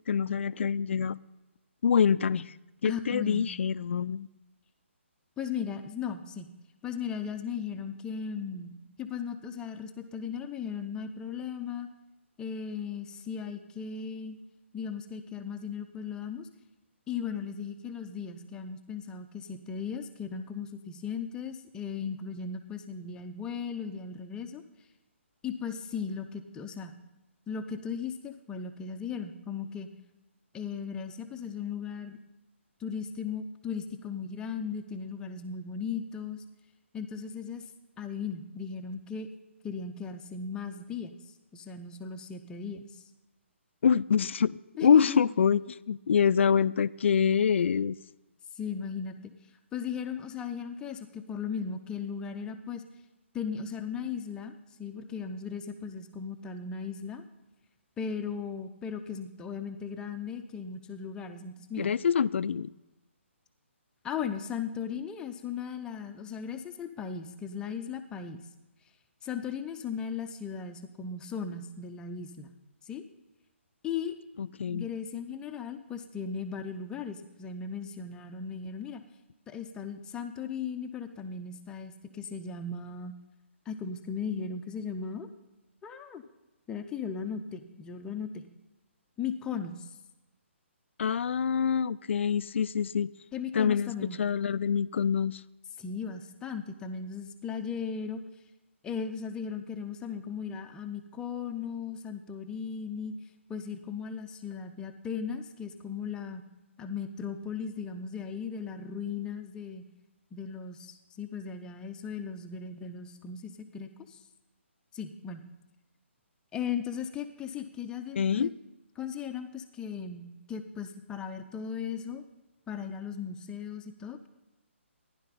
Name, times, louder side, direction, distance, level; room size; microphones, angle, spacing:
voice 1, 0.1-1.2 1.8-2.5 2.8-4.3 43.8-48.0 61.8-62.7 74.4-74.9 91.0-93.1 93.5-93.9 94.2-95.4 118.2-118.5, left 7 dB, 65° left, 0.4 m, -26 dB
voice 2, 2.8-3.5 5.4-6.5 6.8-8.7 9.0-11.9 12.4-14.4 14.7-16.5 17.1-24.6 25.4-26.9 27.5-29.9 30.5-32.2 32.8-36.4 36.9-37.6 38.0-39.3 39.6-41.2 41.5-43.0 44.8-45.2 48.6-49.3 49.7-52.8 53.3-54.5 54.8-57.2 58.0-61.9 64.0-68.4 69.2-72.5 72.8-73.0 73.8-74.2 74.6-79.0 79.5-83.1 83.7-85.3 85.8-86.2 86.7-88.5 89.2-89.9 93.3-94.2 95.8-98.2 98.8-103.1 103.5-106.4 106.8-109.8 110.3-114.2 114.9-115.4 116.5-118.5 119.0-122.2 122.7-124.3, left 6 dB, 10° left, 0.6 m, -37 dB
15.0 x 10.5 x 4.2 m
hypercardioid pair, 145°, 7 cm